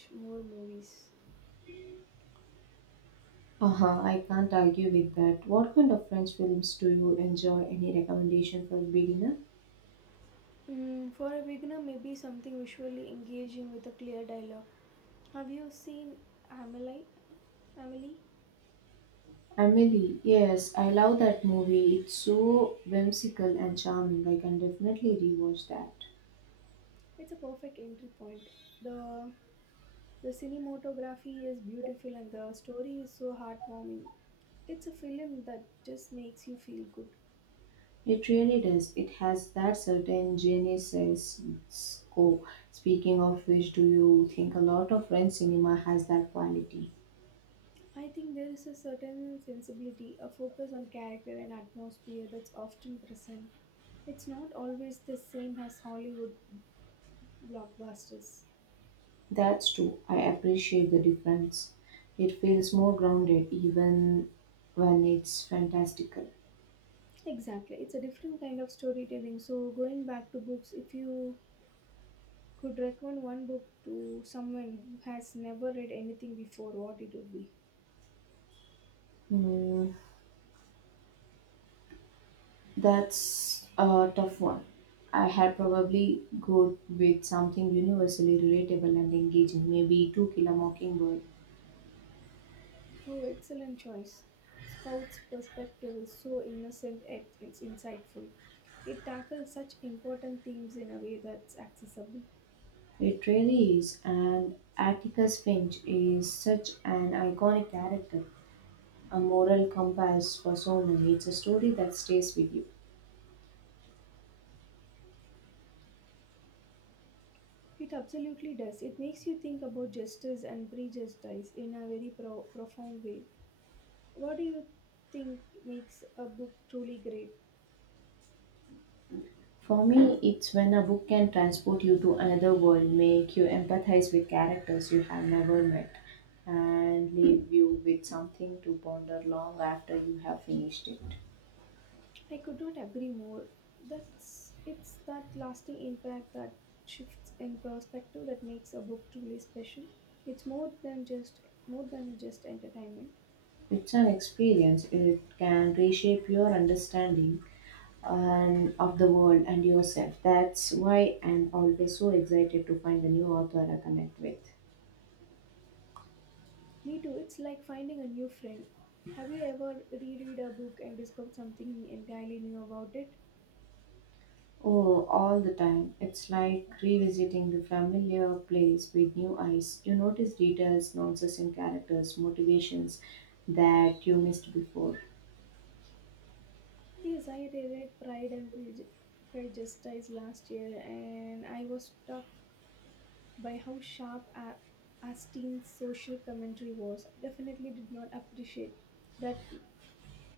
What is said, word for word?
more movies. Uh-huh, I can't argue with that. What kind of French films do you enjoy? Any recommendation for beginner? Mm, for a beginner, maybe something visually engaging with a clear dialogue. Have you seen Amelie? Amelie? Amelie, yes, I love that movie. It's so whimsical and charming. I can definitely rewatch that. It's a perfect entry point. The the cinematography is beautiful and the story is so heartwarming. It's a film that just makes you feel good. It really does. It has that certain Genesis go. Speaking of which, do you think a lot of French cinema has that quality? I think there is a certain sensibility, a focus on character and atmosphere that's often present. It's not always the same as Hollywood blockbusters. That's true. I appreciate the difference. It feels more grounded even when it's fantastical. Exactly. It's a different kind of storytelling. So, going back to books, if you could recommend one book to someone who has never read anything before, what it would be? Hmm, that's a tough one. I had probably go with something universally relatable and engaging, maybe To Kill a Mockingbird. Oh, excellent choice. Scout's perspective is so innocent yet it's insightful. It tackles such important themes in a way that's accessible. It really is, and Atticus Finch is such an iconic character, a moral compass for so many. It's a story that stays with you. It absolutely does. It makes you think about justice and prejudice in a very pro- profound way. What do you think makes a book truly great? For me, it's when a book can transport you to another world, make you empathize with characters you have never met, and leave you with something to ponder long after you have finished it. I could not agree more. That's it's that lasting impact that shifts in perspective that makes a book truly special. It's more than just more than just entertainment. It's an experience, it can reshape your understanding and of the world and yourself. That's why I'm always so excited to find a new author I connect with. Me too. It's like finding a new friend. Have you ever reread a book and discovered something entirely new about it? Oh, all the time. It's like revisiting the familiar place with new eyes. You notice details, nuances in characters, motivations that you missed before. Yes, I reread Pride and Preju- Prejudice last year, and I was struck by how sharp A- Austen's social commentary was. Definitely did not appreciate that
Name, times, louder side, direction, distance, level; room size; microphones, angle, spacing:
voice 1, 0.0-1.3 1.7-1.8 10.0-18.4 27.2-29.3 30.2-34.1 34.7-37.1 47.9-53.5 54.1-56.6 57.4-58.2 67.2-71.4 72.6-77.5 78.5-78.7 93.0-94.2 94.8-95.1 95.3-98.3 98.9-102.2 117.8-123.2 124.1-124.7 125.1-127.3 142.3-143.5 143.8-144.8 145.1-146.5 146.9-147.1 147.4-149.9 150.3-151.3 151.7-153.1 166.8-168.7 169.0-173.0 187.0-188.8 189.3-192.2 193.4-194.5 195.0-198.7 199.2-199.6, right 1 dB, 5° right, 1.0 m, -42 dB
voice 2, 1.7-2.0 3.6-9.3 19.6-25.9 38.1-42.6 42.9-46.9 59.3-61.7 62.2-64.3 64.8-66.3 79.3-80.0 82.8-84.6 85.1-91.2 94.6-94.9 103.0-108.2 109.1-112.6 129.1-129.2 129.7-136.2 136.5-141.2 153.7-164.3 174.6-183.2 183.5-185.0, right 8 dB, 45° right, 0.9 m, -27 dB
5.2 x 3.2 x 2.9 m
figure-of-eight pair, 90°, 0 cm